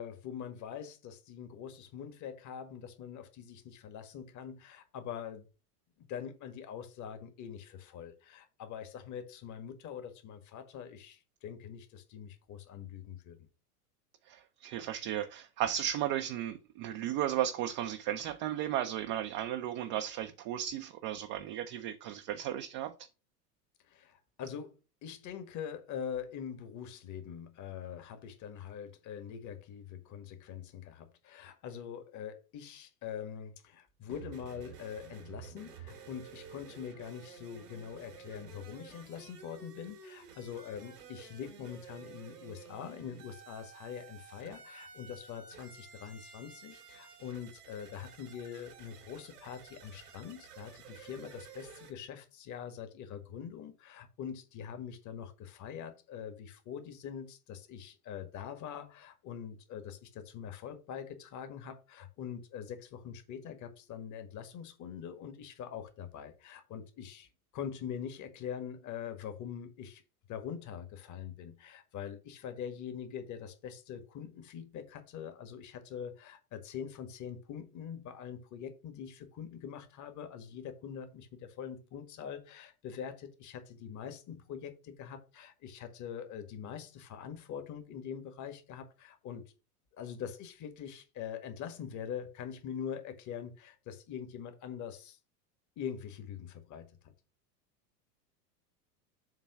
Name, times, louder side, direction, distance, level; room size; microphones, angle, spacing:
voice 1, 0.0-5.4 6.0-13.5 23.9-67.3 67.5-70.0 70.3-89.4 90.0-95.2 95.8-97.1, left 8 dB, 40° left, 1.6 m, -44 dB
voice 2, 14.3-22.9, right 11 dB, 45° right, 0.7 m, -35 dB
sound 1, 34.1-51.9, right 6 dB, 80° right, 2.1 m, -52 dB
7.5 x 3.1 x 5.7 m
hypercardioid pair, 90°, 46 cm